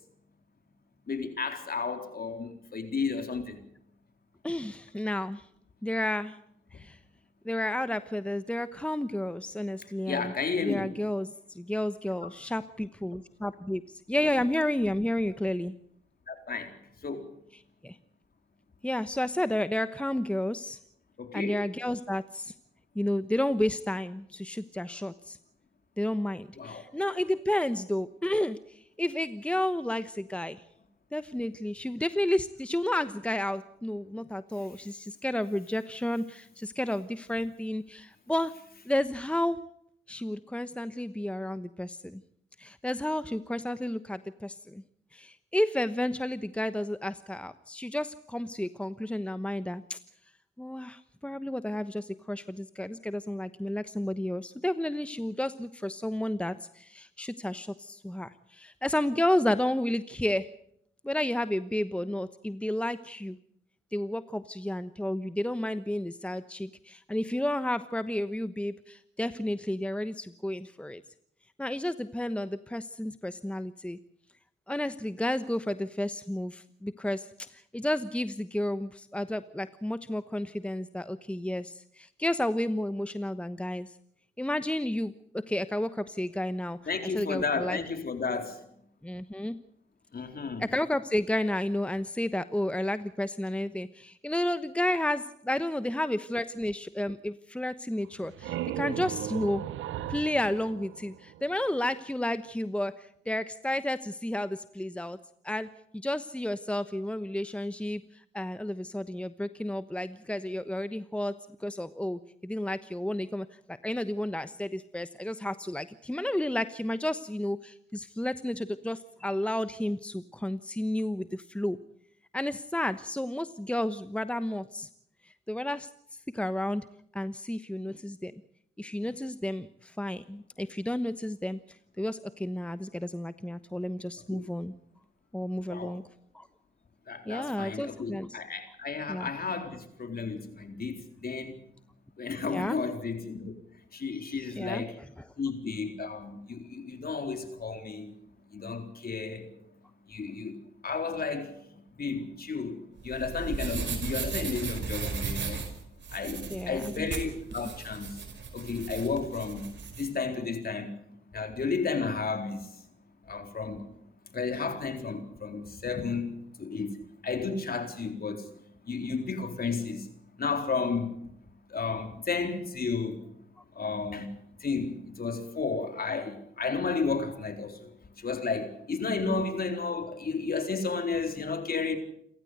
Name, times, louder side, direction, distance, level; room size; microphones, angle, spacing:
voice 1, 1.1-3.6 10.1-10.9 12.2-12.3 16.3-16.7 17.0-17.3 21.2-21.6 26.6-26.8 86.9-88.6 90.1-90.6 134.3-134.5 135.7-136.0 137.1-141.6 142.2-143.5 143.9-145.0 145.4-148.1 148.5-149.5 150.1-151.6 152.0-155.7 156.1-158.2 158.5-159.7 160.0-161.0 161.3-162.7 163.3-163.9 164.3-168.5 168.9-170.1 170.4-171.3 171.7-173.3 173.7-174.3 174.6-182.0, left 4 dB, 50° left, 4.1 m, -33 dB
voice 2, 4.4-5.4 5.8-6.4 6.7-7.0 7.4-10.3 10.6-13.8 14.1-15.7 17.8-18.0 18.8-20.8 21.3-22.5 22.9-25.4 26.0-30.6 31.1-38.5 38.8-39.6 40.1-42.2 42.6-44.8 45.1-50.0 50.6-60.5 61.0-63.4 63.9-71.0 71.6-74.0 74.7-83.9 84.4-86.8 87.1-87.8 89.0-89.6 90.6-99.6 100.1-105.2 105.4-108.0 108.3-121.8 122.3-124.9 125.5-125.9 126.3-126.8 127.1-128.3 128.8-131.6 132.0-134.8 135.3-136.0 136.3-136.5 137.2-138.4 139.1-139.3 142.4-142.8 144.4-144.8 156.5-157.1 179.2-179.4, left 1 dB, 5° left, 1.1 m, -31 dB
sound 1, 98.0-101.7, right 13 dB, 85° right, 1.0 m, -37 dB
sound 2, 153.0-160.1, right 5 dB, 65° right, 4.9 m, -36 dB
29.0 x 14.0 x 8.1 m
supercardioid pair, 55°, 20 cm